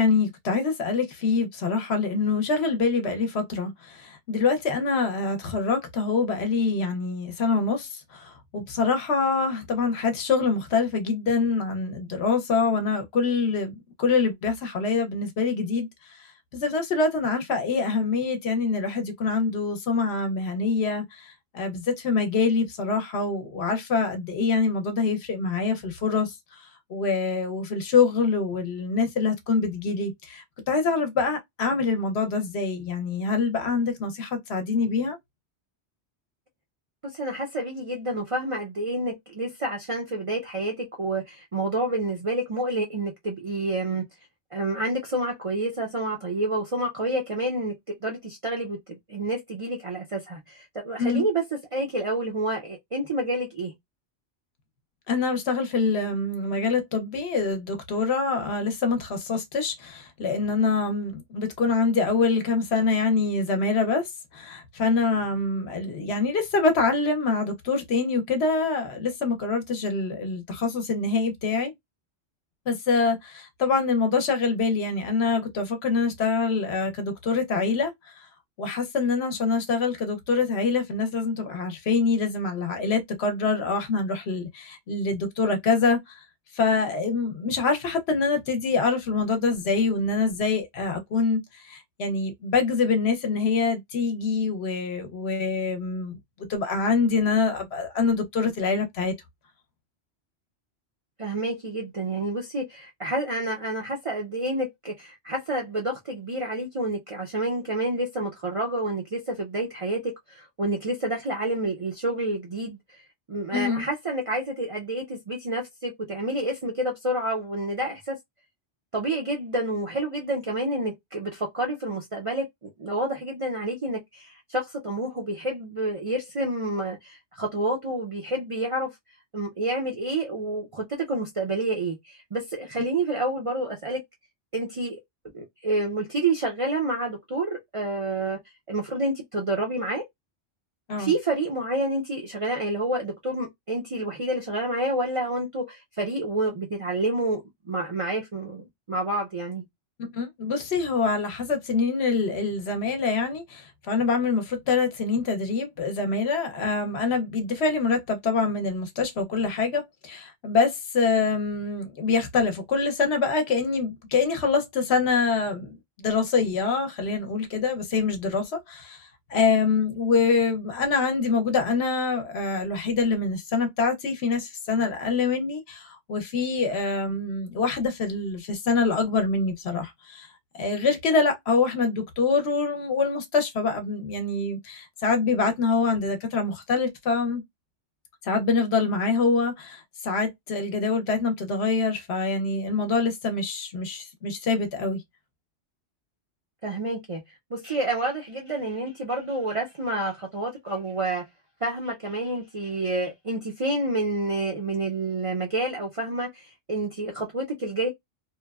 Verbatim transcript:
يعني كنت عايزة أسألِك فيه بصراحة، لإنه شاغل بالي بقى لي فترة. دلوقتي أنا اتخرّجت أهو بقى لي يعني سَنة ونُص، وبصراحة طبعًا حياة الشغل مختلفة جدًا عن الدراسة، وأنا كل كل اللي بيحصل حواليّا بالنسبة لي جديد، بس في نفس الوقت أنا عارفة إيه أهمية يعني إن الواحد يكون عنده سُمعة مهنية، آآ بالذات في مجالي بصراحة، وعارفة قد إيه يعني الموضوع ده هيفرق معايا في الفُرَص و وفي الشغل والناس اللي هتكون بتيجي لي. كنت عايزة أعرف بقى أعمل الموضوع ده إزاي؟ يعني هل بقى عندِك نصيحة تساعديني بيها؟ بُصّي، أنا حاسة بيكِ جدًا وفاهمة قد إيه إنِّك لسه عشان في بداية حياتِك، والموضوع بالنسبة لِك مُقلق إنِّك تبقي آمم، آمم، عندِك سُمعة كويسة، سُمعة طيبة، وسُمعة قوية كمان إنِّك تقدري تشتغلي وت الناس تيجي لِك على أساسها. طب إمم. خلّيني بس أسألِك الأول، هو أ أنتِ مجالِك إيه؟ أنا باشتغل في ال المجال الطبي، دكتورة، آآ لسه ما اتخصصتش، لإن أنا آمم بتكون عندي أول كام سنة يعني زمالة بس، فأنا آمم ال يعني لسه باتعلم مع دكتور تاني وكده، لسه ما قررتش ال التخصص النهائي بتاعي. بس آه، طبعًا الموضوع شاغل بالي، يعني أنا كنت بافكر إن أنا أشتغل آآ كدكتورة عيلة، وحاسة إن أنا عشان أشتغل كدكتورة عيلة، فالناس لازم تبقى عارفاني، لازم على العائلات تقرر آه إحنا هنروح ل للدكتورة كذا، ف آمم مش عارفة حتى إن أنا أبتدي أعرف الموضوع ده إزاي، وإن أنا إزاي أ أكون يعني باجذب الناس إن هي تيجي و وآمم وتبقى عندي إن أنا أبقى أنا دكتورة العيلة بتاعتهم. فاهماكِ جدًا، يعني بُصّي، ح أنا أنا حاسة قد إيه إنِّك حاسة بضغط كبير عليكِ، وإنِّك عشمان كمان لسه متخرّجة، وإنِّك لسه في بداية حياتِك، وإنِّك لسه داخلة عالم ال الشغل الجديد. م آآ اهم. حاسة إنِّك عايزة ت قد إيه تثبتي نَفْسِك وتعملي اسم كده بسرعة، وإن ده إحساس طبيعي جدًا وحلو جدًا كمان إنِّك بتفكّري في مستقبلِك. ده واضح جدًا عليكِ إنِّك شخص طموح وبيحب يرسم خطواته، وبيحب يعرف م يعمل إيه وخطتِك المستقبلية إيه. بس خلّيني في الأول برضه أسألِك، أنتِ آآ قُلتِ لي شغّالة مع دكتور، آآ المفروض أنتِ بتتدرّبي معاه، في آه. فريق معيّن أنتِ شغّالة اللي هو دكتور م أنتِ الوحيدة اللي شغّالة معاه، والّا هو أنتم فريق وبتتعلّموا مع معاه ف مع بعض يعني؟ اهم. بُصّي، هو على حسب سنين ال الزمالة يعني، فأنا باعمل المفروض ثلاث سنين تدريب زمالة، آمم، أنا بيتدفع لي مرتب طبعًا من المستشفى وكل حاجة، بس آمم، بيختلف، وكل سنة بقى كإني كإني خلّصت سنة دراسية خلّينا نقول كده، بس هي مش دراسة. آمم، وأنا عندي موجودة أنا آآ، الوحيدة اللي من السنة بتاعتي، في ناس في السنة الأقل مني، وفي آمم، واحدة في ال في السنة الأكبر مني بصراحة. آآ غير كده لأ، هو إحنا الدكتور والم والمستشفى بقى بن يعني ساعات بيبعتنا هو عند دكاترة مختلفة، ساعات بنفضل معاه هو، ساعات الجداول بتاعتنا بتتغيّر، فيعني الموضوع لسه مش مش مش ثابت أوي. فاهماكِ. بُصّي، آآ واضح جدًا إن أنتِ برضه راسمة خطواتِك، أو فاهمة كمان أنتِ أنتِ فين من من المجال، أو فاهمة أنتِ خطوتِك الجاية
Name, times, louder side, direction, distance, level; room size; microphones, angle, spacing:
voice 1, 0.0-13.7 14.0-15.9 16.5-26.6 26.9-35.2 51.0-51.3 55.1-64.1 64.3-71.7 72.7-77.9 78.6-86.2 86.5-99.1 113.5-113.8 140.9-141.1 150.0-180.3 180.6-187.4 188.2-195.0, left 4 dB, 70° left, 0.9 m, -25 dB
voice 2, 37.0-44.0 44.5-51.4 51.7-53.7 101.2-112.8 113.3-118.2 118.9-122.5 122.8-128.9 129.3-134.0 134.5-135.0 135.3-138.4 138.7-140.0 141.0-149.6 196.6-197.2 197.5-201.3 201.6-207.9, right 2 dB, 45° right, 0.4 m, -28 dB
2.9 x 2.1 x 2.3 m
omnidirectional pair, 1.1 m